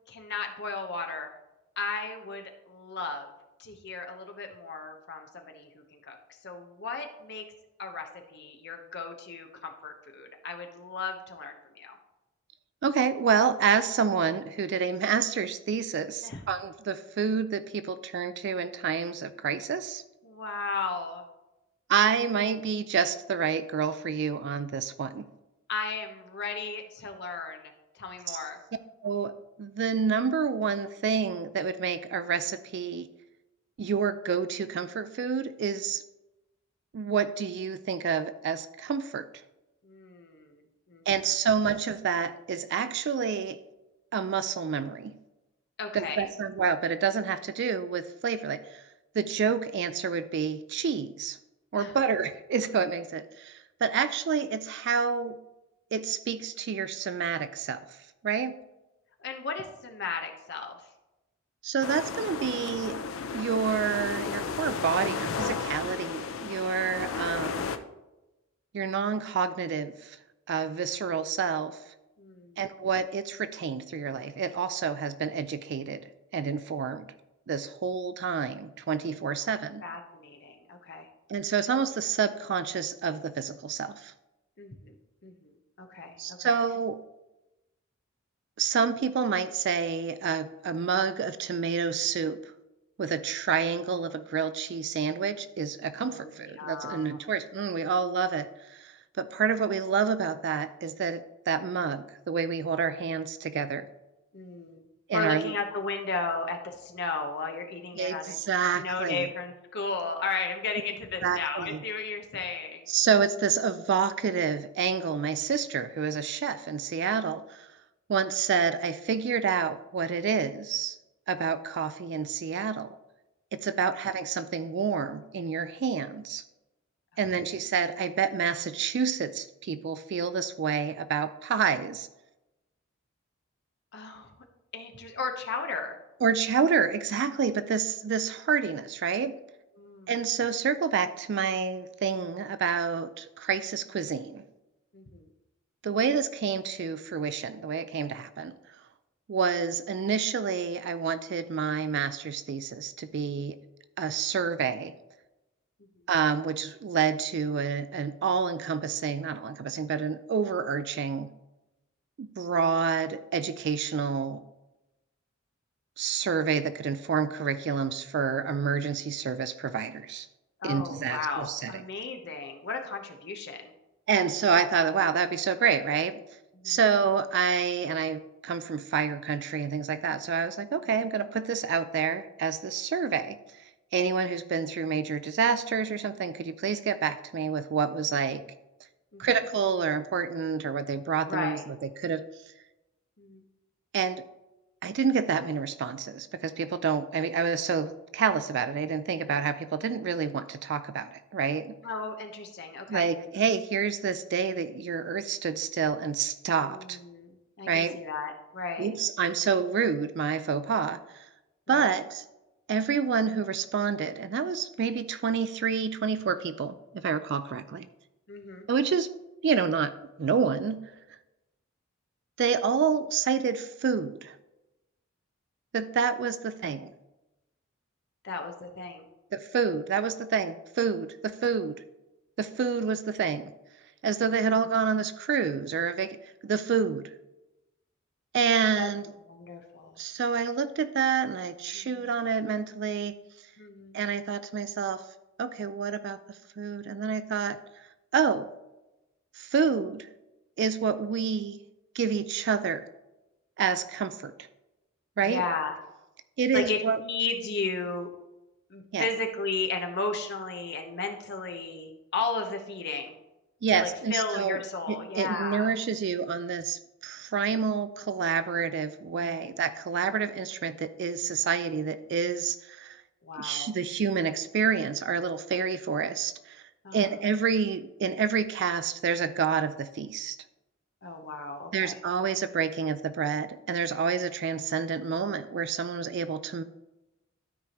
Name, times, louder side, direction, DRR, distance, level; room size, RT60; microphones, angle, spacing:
voice 1, 0.1-1.3 1.8-3.3 3.6-7.4 7.8-12.0 16.2-16.4 20.2-21.2 25.7-28.6 39.8-40.6 40.9-41.1 45.8-46.3 51.7-51.9 59.2-60.8 72.2-72.6 79.8-81.1 84.6-85.0 85.2-86.5 96.0-97.2 104.3-104.9 105.1-108.4 108.8-112.8 133.9-134.3 134.7-136.0 139.8-140.1 144.9-145.3 170.6-173.7 176.5-176.8 189.1-189.3 191.3-191.6 193.2-193.4 201.8-203.1 206.6-208.9 211.7-211.9 218.3-218.7 228.2-229.0 234.4-234.6 238.8-238.9 239.3-240.0 241.7-242.1 243.6-244.0 255.2-255.8 256.5-258.1 258.7-263.2 263.7-265.7 269.2-269.6 273.2-273.7 276.8-277.1 281.0-282.0, left 4 dB, 60° left, 4 dB, 1.0 m, -35 dB
voice 2, 12.8-20.0 21.9-25.3 28.3-28.4 29.0-33.1 33.8-36.0 36.9-39.3 41.1-43.6 44.1-45.1 45.9-48.8 49.2-51.4 51.7-55.4 55.9-57.8 58.2-58.6 61.6-63.0 63.3-67.6 68.7-70.2 70.5-71.8 72.6-76.0 76.3-77.1 77.5-79.8 81.3-84.1 86.2-87.0 88.6-92.4 93.0-103.9 105.1-105.5 108.0-109.3 111.2-111.8 112.9-117.7 118.1-121.0 121.3-123.0 123.5-126.4 127.2-132.1 136.2-139.3 140.1-144.4 145.8-148.5 149.3-153.6 154.0-154.9 156.1-161.3 162.2-164.4 166.0-170.3 170.6-171.7 174.1-176.2 176.6-183.4 183.9-188.4 189.2-192.2 193.9-194.2 194.8-201.8 202.9-207.0 207.7-208.0 208.8-211.3 211.7-212.2 212.7-217.9 218.7-219.1 219.4-219.9 220.2-220.8 222.4-224.3 225.7-226.9 229.3-231.8 232.4-233.5 234.0-236.1 236.4-237.1 238.3-239.0 240.0-243.2 243.9-245.0 245.4-246.2 246.6-247.6 248.1-248.5 249.4-250.1 250.6-251.6 252.0-252.9 253.6-254.3 255.2-255.4 256.4-257.0 258.9-259.1 263.6-264.6 264.9-273.0 273.4-276.6 276.9-280.4 281.7-286.6, right 6 dB, 60° right, 14 dB, 0.4 m, -28 dB
sound 1, 61.8-67.8, left 5 dB, 85° left, 0.5 m, -33 dB
12.5 x 4.9 x 3.0 m, 0.97 s
head